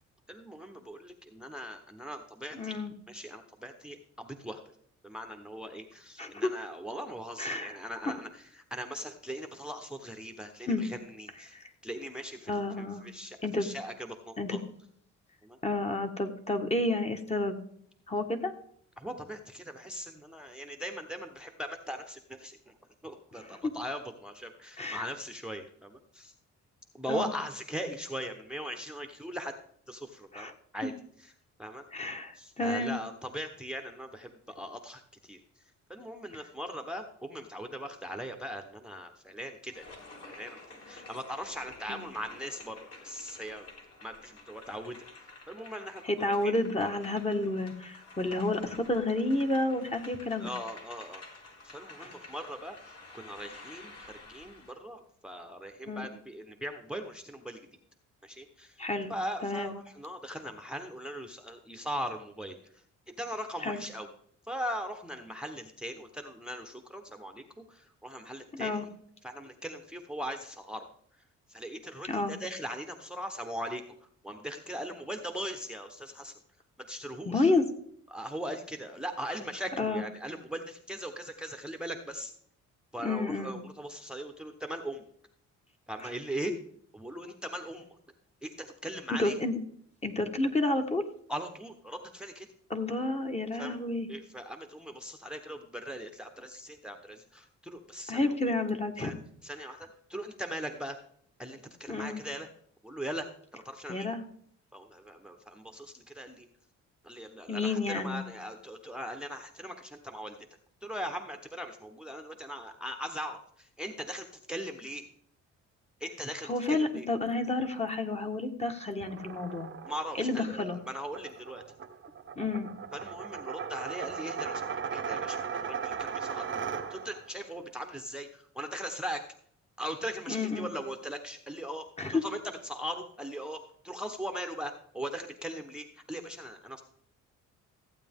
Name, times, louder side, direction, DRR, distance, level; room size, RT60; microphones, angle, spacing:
voice 1, 0.3-2.8 3.1-4.6 5.0-14.6 15.4-15.6 19.0-22.7 23.0-26.3 26.9-29.6 29.9-30.5 30.7-30.9 31.2-31.3 31.6-31.8 32.3-35.6 35.9-40.0 40.3-43.7 44.0-45.0 45.5-46.5 50.4-51.2 51.6-57.6 58.2-58.8 59.1-64.1 64.4-68.9 69.2-70.8 71.5-73.8 74.2-76.3 76.8-77.5 78.1-82.3 82.9-85.0 85.9-86.5 86.9-87.9 88.4-89.4 91.3-92.5 93.6-93.8 94.1-98.3 99.0-99.1 99.4-101.0 101.4-102.5 102.8-104.1 104.7-106.5 107.0-110.4 110.8-115.0 116.0-117.1 119.8-121.6 122.9-129.2 129.8-136.8, equal, 5° right, 4 dB, 1.0 m, -40 dB
voice 2, 2.5-2.9 6.2-6.5 7.4-7.7 10.7-10.8 11.5-11.6 12.5-13.1 13.4-13.7 14.4-14.6 15.6-17.6 18.1-18.5 23.4-23.7 24.8-25.0 27.1-27.3 30.3-30.5 30.8-30.9 31.9-33.0 41.9-42.0 46.0-50.5 52.0-52.1 55.9-56.1 58.8-59.2 59.4-59.7 63.6-63.8 68.5-68.8 72.1-72.4 77.2-77.6 79.8-80.0 83.0-83.6 86.0-86.1 89.1-89.6 90.0-91.0 92.7-94.1 98.1-99.1 101.9-102.2 103.9-104.2 107.5-108.2 116.5-119.7 120.2-120.8 122.4-122.7 130.3-130.7 132.0-132.2, left 2 dB, 20° left, 5 dB, 1.4 m, -30 dB
sound 1, 39.7-54.8, left 3 dB, 50° left, 3.7 m, -51 dB
sound 2, 119.0-127.3, right 6 dB, 40° right, 0.8 m, -37 dB
14.5 x 8.5 x 3.6 m, 0.64 s
cardioid pair, 90°, 30 cm